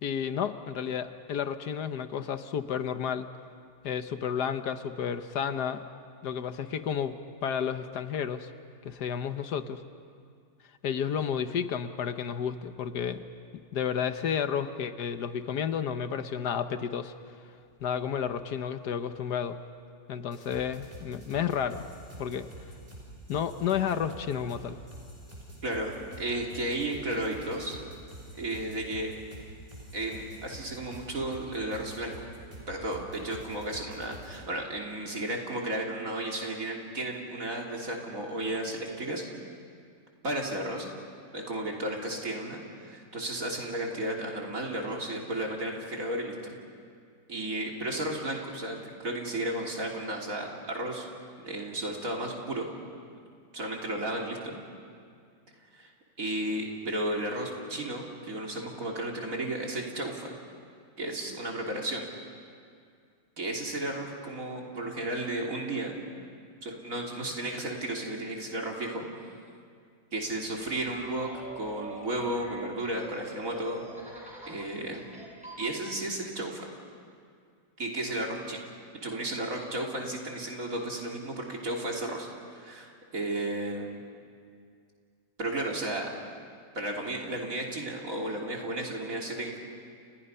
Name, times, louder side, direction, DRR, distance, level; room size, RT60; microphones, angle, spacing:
voice 1, 0.0-3.3 3.8-5.8 6.2-8.5 8.8-9.8 10.8-13.3 13.7-17.1 17.8-19.6 20.1-21.8 22.2-22.5 23.3-24.8, left 8 dB, 75° left, 10 dB, 1.5 m, -31 dB
sound 1, 20.3-34.4, right 1 dB, 30° right, 6.0 m, -47 dB
voice 2, 25.6-27.8 28.3-29.1 29.9-32.3 32.7-39.2 40.2-40.9 41.3-46.5 47.3-51.1 51.4-52.7 53.1-53.2 53.5-54.6 55.7-55.9 56.2-60.3 61.0-62.1 63.4-65.9 66.6-69.0 70.1-73.8 74.5-75.1 75.6-76.7 77.8-78.6 79.0-82.3 82.5-84.0 85.4-86.1 86.7-89.6, right 1 dB, 55° right, -1 dB, 3.7 m, -33 dB
sound 2, 70.2-74.6 74.9-75.6, right 1 dB, 5° right, 7.5 m, -45 dB
30.0 x 30.0 x 5.6 m, 2.2 s
omnidirectional pair, 1.8 m